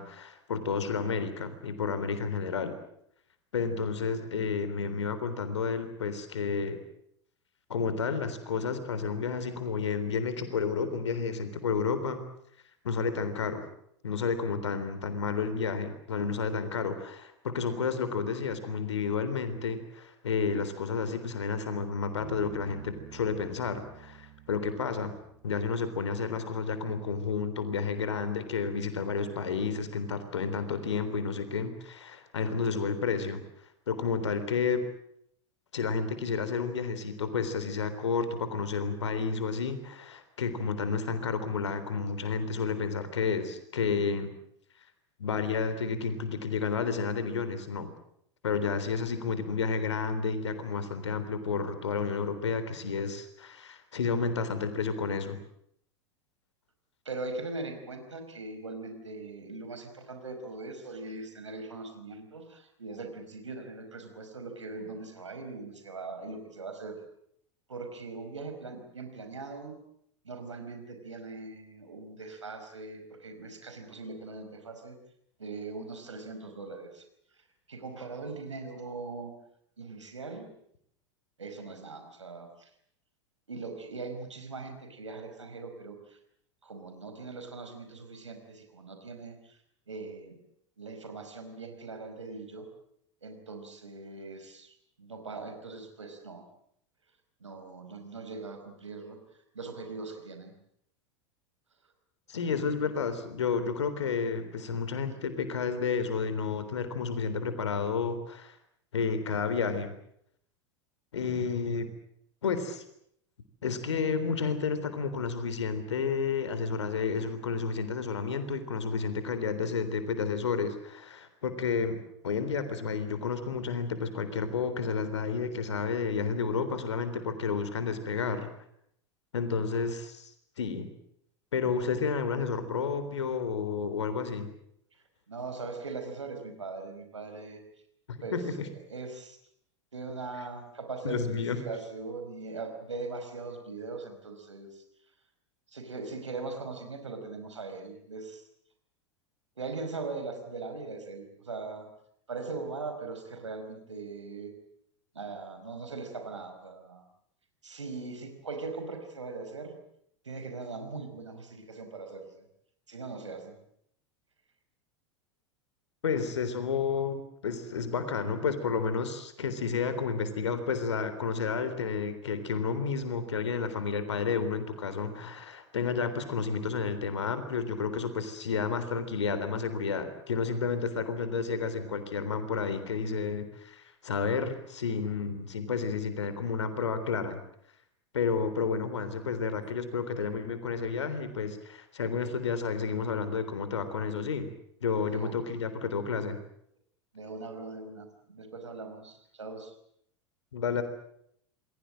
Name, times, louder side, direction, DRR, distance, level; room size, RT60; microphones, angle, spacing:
voice 1, 0.0-2.8 3.5-6.8 7.7-12.2 12.8-13.6 14.0-25.1 25.4-33.4 33.9-34.8 35.7-44.3 45.2-47.9 48.4-55.4 102.3-108.6 108.9-109.9 111.1-111.9 112.4-112.8 113.6-122.0 122.2-128.5 129.3-130.3 130.6-130.9 131.5-134.5 138.1-138.5 141.0-141.6 166.0-187.4 188.1-194.5 194.8-196.4 200.5-200.8, left 5 dB, 70° left, 11 dB, 3.6 m, -31 dB
Bass guitar, 22.2-25.9, right 15 dB, 50° right, 3.5 m, -49 dB
voice 2, 57.0-67.0 67.7-69.8 70.2-75.0 75.4-77.0 77.3-79.3 79.8-80.5 81.4-82.7 83.5-86.2 86.6-89.6 89.9-90.4 90.8-92.7 93.2-96.4 97.4-99.2 99.5-100.5 135.3-137.6 138.2-138.4 138.9-139.4 139.9-144.8 145.7-148.4 149.6-151.9 152.3-154.5 155.1-157.0 157.6-159.8 160.2-162.4 162.9-163.6 195.0-195.4 197.1-199.8, right 3 dB, 80° right, 6 dB, 5.0 m, -40 dB
28.0 x 21.5 x 7.7 m, 0.72 s
figure-of-eight pair, 85°, 15 cm